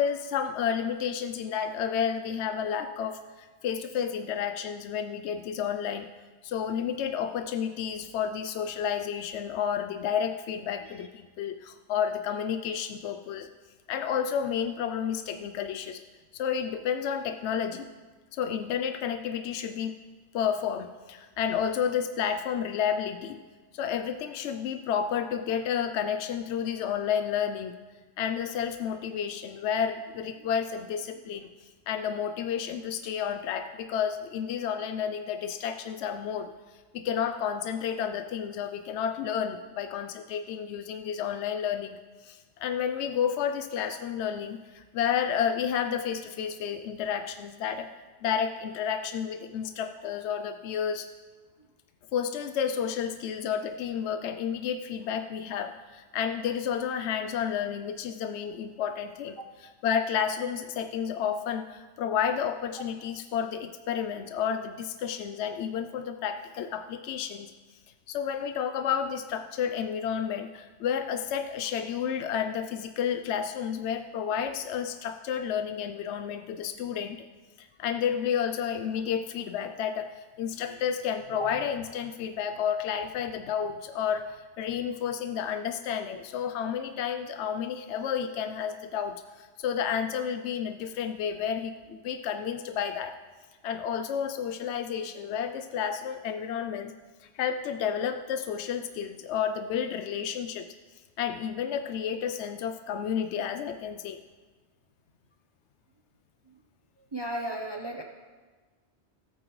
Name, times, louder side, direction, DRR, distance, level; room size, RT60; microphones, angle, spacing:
voice 1, 0.0-6.1 6.4-13.5 13.9-16.0 16.3-17.9 18.3-19.9 20.3-23.4 23.7-27.8 28.2-31.5 31.9-36.5 36.9-47.9 48.2-51.1 52.1-59.4 59.8-67.5 68.1-77.2 77.6-93.1 93.6-96.9 97.2-100.7 101.2-104.2, left 8 dB, 80° left, 8 dB, 0.9 m, -31 dB
voice 2, 107.1-108.0, right 1 dB, 25° right, 2 dB, 0.7 m, -36 dB
18.0 x 8.6 x 3.1 m, 1.3 s
omnidirectional pair, 1.1 m